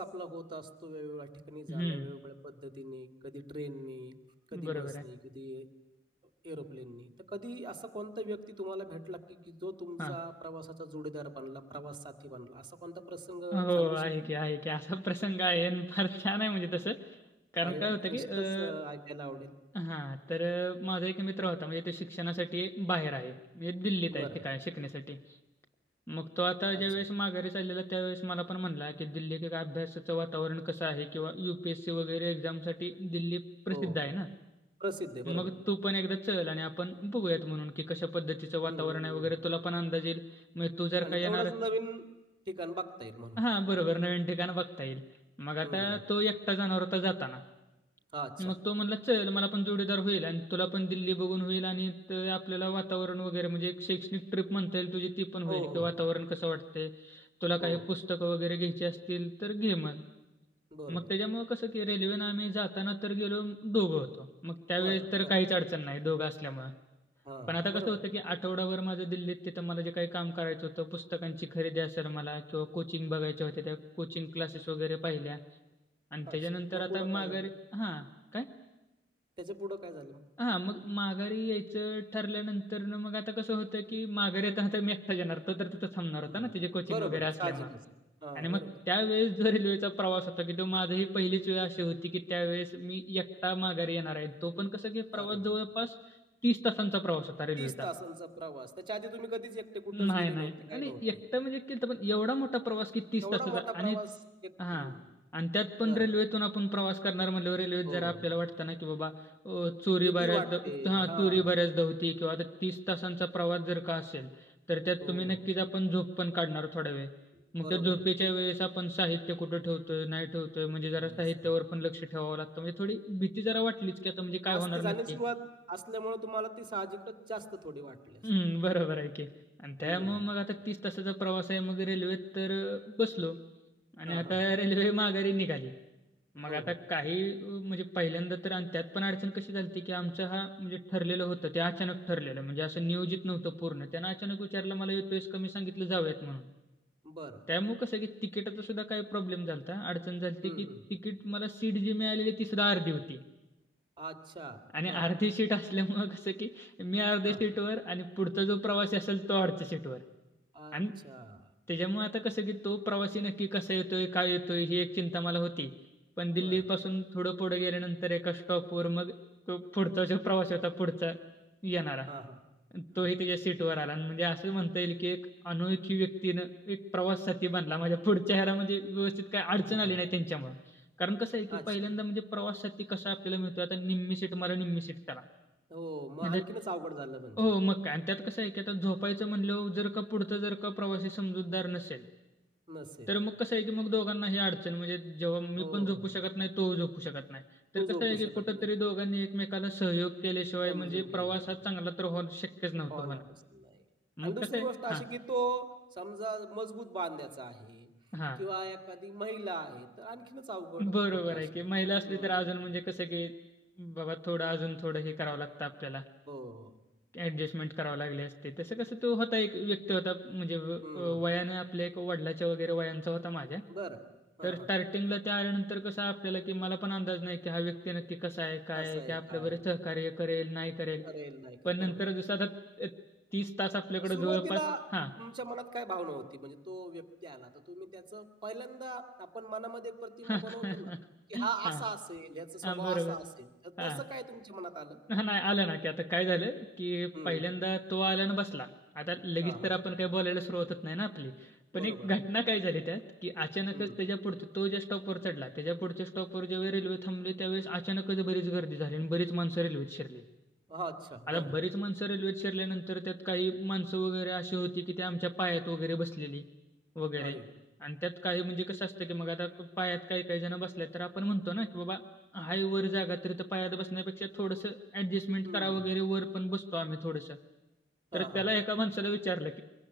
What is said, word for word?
आपला होत असतो वेगवेगळ्या ठिकाणी जाणं, हं. वेगवेगळ्या पद्धतीने, कधी ट्रेननी, कधी बरोबर आहे. बसनी, कधी एरोप्लेननी. तर कधी असा कोणता व्यक्ती तुम्हाला भेटला, की की जो हां. तुमचा प्रवासाचा जोडीदार बनला, प्रवास साथी बनला, असा कोणता प्रसंग हो, सांगू आहे शकता? की, आहे की. असा प्रसंग आहे आणि फार छान आहे म्हणजे तसं. कारण अरे काय वाह! होतं, की निश्चितच अ, अ, ऐकायला आवडेल. हां, तर अ, माझा एक मित्र होता म्हणजे तो शिक्षणासाठी बाहेर आहे. म्हणजे दिल्लीत आहे बरं. शिकाय शिकण्यासाठी. मग तो आता अच्छा. ज्यावेळेस माघारी चाललेला त्यावेळेस मला पण म्हणला, की दिल्लीत एक अभ्यासाचं वातावरण कसं आहे किंवा यू-पी-एस-सी वगैरे एक्झामसाठी दिल्ली हो. प्रसिद्ध आहे ना. प्रसिद्ध आहे. मग बरोबर आहे. तू पण एकदा चल आणि आपण बघूयात म्हणून, की कशा पद्धतीचं हं, वातावरण आहे हं, वगैरे तुला हं. पण अंदाज येईल. म्हणजे तू जर आणि का येणार तेवढंच नवीन ठिकाण बघता येईल म्हणून. हां, बरोबर. नवीन ठिकाण बघता येईल. मग आता हं. तो एकटा जाणार होता जाताना. अच्छा. मग तो म्हणला, "चल मला पण जोडीदार होईल आणि तुला पण दिल्ली बघून होईल आणि ते आपल्याला वातावरण वगैरे म्हणजे एक शैक्षणिक ट्रिप म्हणता येईल तुझी ती पण हो, होईल, की हो. वातावरण कसं वाटतंय. तुला काही हो. पुस्तकं वगैरे घ्यायची असतील तर घे मग." मग बरोबर. त्याच्यामुळं कसं, की रेल्वेनं आम्ही जाताना तर गेलो दोघं होतो. मग त्यावेळेस बरं, तर बरं. काहीच अडचण नाही दोघं असल्यामुळं. पण हां, आता कसं बरोबर होतं, आहे. की आठवडाभर माझं दिल्लीत तिथं मला जे काही काम करायचं होतं, पुस्तकांची खरेदी असेल मला किंवा कोचिंग बघायच्या होत्या, त्या कोचिंग क्लासेस वगैरे पाहिल्या आणि अच्छा. त्याच्यानंतर मग आता पुढं काय झालं? माघारी हां, काय? त्याच्यापुढं काय झालं मग? हां, मग माघारी यायचं ठरल्यानंतरनं मग आता कसं होतं, की माघारी येताना तर मी एकटाच येणार. तो तर तिथं थांबणार होता ना, हं. त्याची कोचिंग बरोबर वगैरे आहे. असल्यामुळं. साहजिकच. आणि हां, मग बरोबर. त्यावेळेस जो रेल्वेचा प्रवास होता, की तो माझी पहिलीच वेळ अशी होती, की त्यावेळेस मी एकटा माघारी येणार आहे. तो पण कसं, की प्रवास अरे! जवळपास तीस तासांचा प्रवास होता तीस रेल्वेचा. तासांचा प्रवास. त्याच्या आधी तुम्ही कधीच एकटे कुठंच नाही, गेले नाही. नव्हते, काही आणि नव्हते. एकटं म्हणजे केलतं, पण एवढा मोठा प्रवास की तीस एवढा तासाचा मोठा आणि प्रवास एक हां. हं. आणि त्यात पण बरं. रेल्वेतून आपण प्रवास करणार म्हटल्यावर रेल्वेत जरा आपल्याला हो. वाटतं ना, की बाबा अ, चोरी भीती बऱ्याचदा वाटते. हां, चोरी हां. बऱ्याचदा होती किंवा आता तीस तासांचा प्रवास जर का असेल, तर त्यात तुम्ही हो. नक्कीच आपण झोप पण काढणार थोडा वेळ. मग त्या बरोबर आहे. झोपेच्या वेळेस आपण साहित्य कुठं ठेवतोय, नाही ठेवतोय, म्हणजे जरा येस. साहित्यावर पण लक्ष ठेवावं लागतं. म्हणजे थोडी भीती जरा वाटलीच, की आता म्हणजे काय आज ती होणार नक्की? जाणीव-सुरुवात असल्यामुळे तुम्हाला ती साहजिकच जास्त थोडी वाटली असेल. हं, बरोबर आहे की. आणि त्यामुळं हं. मग आता तीस तासाचा प्रवास आहे. मग रेल्वेत तर अ, बसलो आणि हां, आता हां. रेल्वे माघारी निघाली. मग हो, आता हो. काही अ, म्हणजे पहिल्यांदा तर आणि त्यात पण अडचण कशी झाली होती, की आमचं हा म्हणजे ठरलेलं होतं, ते अचानक ठरलेलं. म्हणजे असं नियोजित नव्हतं पूर्ण. त्यानं अचानक विचारलं मला यू-पी-एस का मी सांगितलं जाऊयात म्हणून. बरं. त्यामुळं कसं, की तिकिटाचा सुद्धा काही प्रॉब्लेम झाला होता. अडचण झाली होती, हं, की हं. तिकीट मला सीट जी मिळालेली ती सुद्धा अर्धी होती. अच्छा. आणि बरं. अर्धी सीट असल्यामुळं कसं, की मी अर्ध्या हां. सीटवर आणि पुढचा जो प्रवासी असेल तो अर्ध्या सीटवर. आणि अच्छा. त्याच्यामुळं आता कसं, की तो प्रवासी नक्की कसा येतोय, काय येतोय ही एक चिंता मला होती. पण बरं. दिल्लीपासून थोडं पुढे गेल्यानंतर एका स्टॉपवर मग तो पुढचा जो प्रवासी होता पुढचा येणारा, हां, हां. तोही त्याच्या सीटवर आला आणि म्हणजे असं म्हणता येईल, की एक अनोळखी व्यक्तीनं एक प्रवाससाथी बनला. माझ्या पुढच्या ह्याला म्हणजे व्यवस्थित काही अडचण आली नाही त्यांच्यामुळं. कारण कसं आहे, की अच्छा. पहिल्यांदा म्हणजे प्रवाससाथी कसा आपल्याला मिळतो, आता निम्मी सीट मला, निम्मी सीट त्याला. हो, मग म्हणजे आणखीनच अवघड झालं म्हणजे. हो, मग काय आणि त्यात कसं आहे, की आता झोपायचं म्हणल्यावर जर का पुढचा जर का प्रवासी समजूतदार नसेल, नसेल. तर मग कसं आहे, की मग दोघांनाही अडचण म्हणजे जेव्हा मी पण झोपू हो. शकत नाही, तोही झोपू शकत नाही. तर तो कसं आहे, झोपू की शकत नाही. कुठेतरी दोघांनी एकमेकाला सहयोग केल्याशिवाय म्हणजे समजून प्रवास हा घेतलं. चांगला तर होणं शक्यच नव्हतं होणं. होणारच नाही. आणि मग कसं दुसरी आहे गोष्ट हां, अशी, की तो समजा मजबूत बांध्याचा आहे हां. किंवा एखादी महिला आहे, तर आणखीनच अवघड होतं बरोबर आहे, की अशी. महिला असली तर हं. अजून म्हणजे कसं, की बाबा थोडं अजून थोडं हे करावं लागतं आपल्याला. हो, हो. ॲडजस्टमेंट करावं लागली असते. तसं कसं तो होता एक व्यक्ती होता म्हणजे व अ, हं. वयाने आपल्या एक वडिलाच्या वगैरे वयांचा होता माझ्या. बरं. हां, तर हां. स्टार्टिंगला ते आल्यानंतर कसं आपल्याला, की मला पण अंदाज नाही, की हा व्यक्ती नक्की कसा आहे, काय आहे, कसं की आहे, काय आपल्याबरोबर आहे? सहकार्य करेल, नाही करेल. करेल, नाही पण करेल. बरोबर नंतर आहे. जसं आता अ, तीस तास आपल्याकडे जवळपास सुरुवातीला हां. तुमच्या मनात काय भावना होती? म्हणजे तो व्यक्ती आला, तर तुम्ही त्याचं पहिल्यांदा आपण मनामध्ये एक प्रतिमा बनवतो ना, की हा हां. असा असेल, ह्याचा हां, स्वभाव असा बरोबर. असेल. तर हां. तसं काय तुमच्या मनात आलं? हां, नाही आलं ना, की आता काय झालं, की हं. पहिल्यांदा तो आला आणि बसला. आता हां, लगेच तर हां. आपण काही बोलायला सुरुवात होत नाही ना आपली. पण एक बरोबर आहे. घटना काय झाली त्यात, की अचानकच हं. त्याच्या पुढचं तो ज्या स्टॉपवर चढला, त्याच्या पुढच्या स्टॉपवर ज्यावेळी रेल्वे थांबली, त्यावेळेस अचानकच बरीच गर्दी झाली आणि बरीच माणसं रेल्वेत शिरली. अच्छा. आता बरं. बरीच माणसं रेल्वेत शिरल्यानंतर त्यात काही माणसं वगैरे अशी होती, की ती आमच्या पायात वगैरे बसलेली वगैरे अरे! आणि त्यात काही म्हणजे कसं असतं, की मग आता क- पायात काही-काही जण बसलेत, तर आपण म्हणतो ना, की बाबा आहे वर जागा, तर इथं पायात बसण्यापेक्षा थोडंसं ॲडजस्टमेंट करा हं. वगैरे, वर पण बसतो आम्ही थोडंसं. तर हां, हां, त्याला हां. एका माणसाला विचारलं, की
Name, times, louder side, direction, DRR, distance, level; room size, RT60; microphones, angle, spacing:
voice 1, 0.0-4.2 4.5-5.7 6.4-14.3 17.6-19.5 24.1-24.4 26.7-26.8 33.7-34.0 34.8-35.5 38.6-39.4 41.0-42.1 42.5-43.4 45.6-46.0 48.1-48.5 55.5-56.0 57.6-57.8 60.7-61.1 64.8-65.3 67.2-68.0 76.3-76.4 76.7-77.5 79.4-80.2 86.3-86.5 86.9-87.8 88.2-88.7 95.1-95.4 97.6-101.0 103.2-104.1 104.4-105.0 105.8-106.0 107.9-108.2 110.0-111.5 115.0-115.4 117.6-117.9 121.0-121.2 124.5-128.2 129.8-130.2 134.1-134.4 136.5-136.8 147.0-147.4 150.4-150.8 154.0-155.0 157.2-157.4 160.5-161.4 166.3-166.6 172.1-172.4 172.9-173.1 179.6-179.9 181.5-181.9 185.7-187.4 192.7-193.1 195.6-196.1 197.7-198.7 200.6-201.4 202.9-203.8 204.2-207.9 208.4-210.9 211.3-211.4 212.1-212.4 216.3-216.7 220.8-221.2 223.7-224.0 224.4-224.7 228.7-229.6 231.0-232.0 234.0-240.9 241.3-245.0 247.1-247.4 249.4-249.7 251.7-252.2 253.7-254.0 260.7-261.5 267.2-267.5 275.4-275.8 278.1-278.5, right 2 dB, 25° right, 9 dB, 2.2 m, -40 dB
voice 2, 1.7-2.1 4.5-5.0 10.0-10.2 13.5-17.2 17.5-18.7 19.7-25.2 26.1-34.3 35.2-40.2 40.5-41.5 43.4-45.0 45.4-47.4 48.4-60.0 60.9-66.7 67.5-75.4 76.1-78.1 78.3-78.5 80.4-87.7 88.3-88.6 88.9-95.9 96.4-97.9 99.9-104.0 104.6-104.9 105.3-117.1 117.5-125.2 128.2-129.3 129.6-133.4 134.0-135.7 136.3-146.5 147.5-153.2 154.7-160.0 160.7-160.9 161.7-165.7 166.2-169.2 169.5-171.2 171.6-172.1 172.7-175.2 175.4-180.6 181.0-185.2 186.2-186.4 187.4-192.1 193.1-197.4 197.7-203.2 204.2-205.0 208.1-208.4 210.8-213.3 213.8-216.0 217.1-223.6 224.4-231.1 231.6-232.9 233.3-234.6 234.9-235.1 240.3-241.0 241.3-241.8 242.6-243.1 243.8-244.0 245.1-248.7 248.9-260.2 261.3-266.4 266.9-267.4 267.8-272.0 272.3-277.4 278.1-279.6, equal, 15° left, 6 dB, 1.2 m, -33 dB
24.0 x 22.5 x 9.4 m, 0.99 s
head